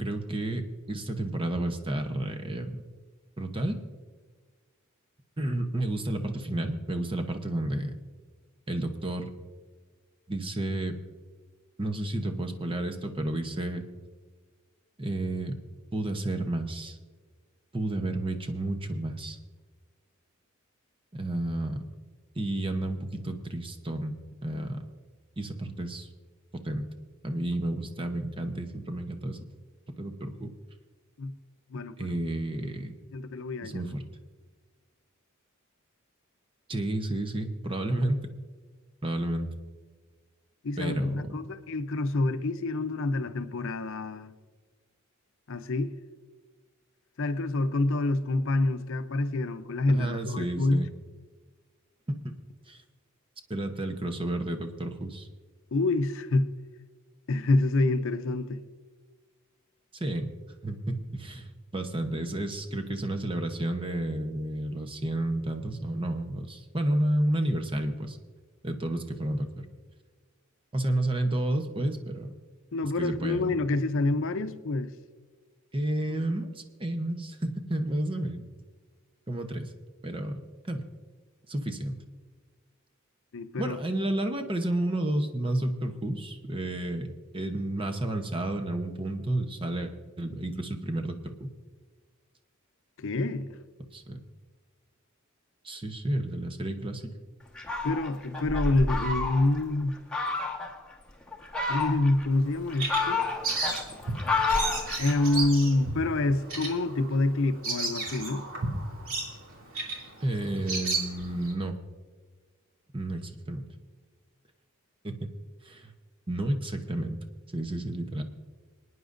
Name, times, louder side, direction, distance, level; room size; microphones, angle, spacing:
voice 1, 0.0-2.8 3.4-3.8 5.4-7.9 8.7-9.3 10.3-10.9 11.8-13.8 15.0-15.5 15.9-17.0 17.7-19.4 21.1-21.8 22.4-24.1 24.4-24.8 25.4-26.1 26.6-26.8 27.2-29.4 30.0-30.5 32.0-32.9 33.6-34.0 36.7-38.3 39.0-39.5 40.8-41.4 49.9-50.9 52.7-52.8 53.5-55.3 59.9-60.3 60.6-68.2 68.6-69.7 70.7-72.3 73.0-73.5 75.7-78.5 79.3-79.7 80.0-80.8 81.5-82.0 83.6-91.5 93.9-94.2 95.6-97.2 110.2-111.8 112.9-113.7 115.0-115.2 115.6-115.9 116.3-117.2 117.5-118.2, right 1 dB, 25° right, 0.8 m, -31 dB
voice 2, 31.7-32.2 33.1-33.8 40.6-44.3 45.5-46.0 47.2-50.9 55.7-56.5 57.3-58.6 72.7-74.9 76.1-76.2 83.3-83.8 93.0-93.6 97.8-99.9 101.7-103.2 105.0-108.5, left 2 dB, 65° left, 0.6 m, -27 dB
Fowl, 97.6-99.6 100.1-100.7 101.3-102.2 102.7-105.5, left 3 dB, 5° left, 1.3 m, -30 dB
Bird vocalization bird call bird song, 102.3-111.5, right 3 dB, 75° right, 2.6 m, -34 dB
27.5 x 9.5 x 2.6 m
head